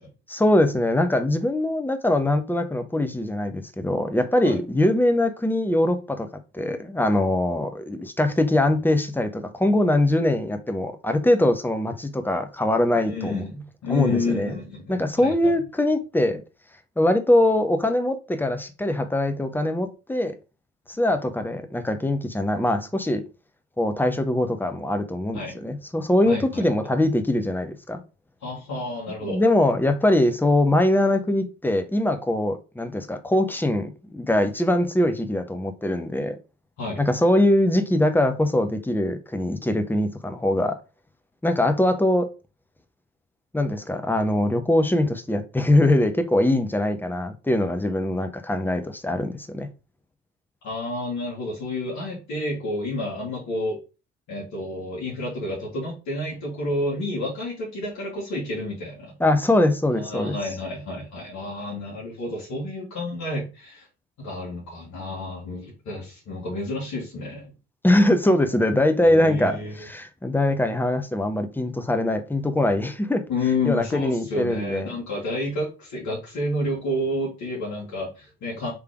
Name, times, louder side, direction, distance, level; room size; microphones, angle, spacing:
voice 1, 0.3-6.3 6.5-13.4 13.9-14.6 14.9-16.4 17.0-20.3 20.9-23.2 23.8-28.0 29.2-36.4 37.0-40.8 41.4-42.3 43.5-49.7 59.2-60.4 67.8-73.3 73.6-74.9, left 1 dB, 5° left, 0.8 m, -22 dB
voice 2, 13.1-15.5 25.3-25.6 26.3-26.6 28.4-29.4 36.8-37.0 50.6-53.8 54.3-59.1 59.9-63.9 64.2-67.5 69.0-69.8 73.3-78.7, left 2 dB, 60° left, 1.9 m, -30 dB
3.4 x 3.4 x 4.5 m
figure-of-eight pair, 50°, 33 cm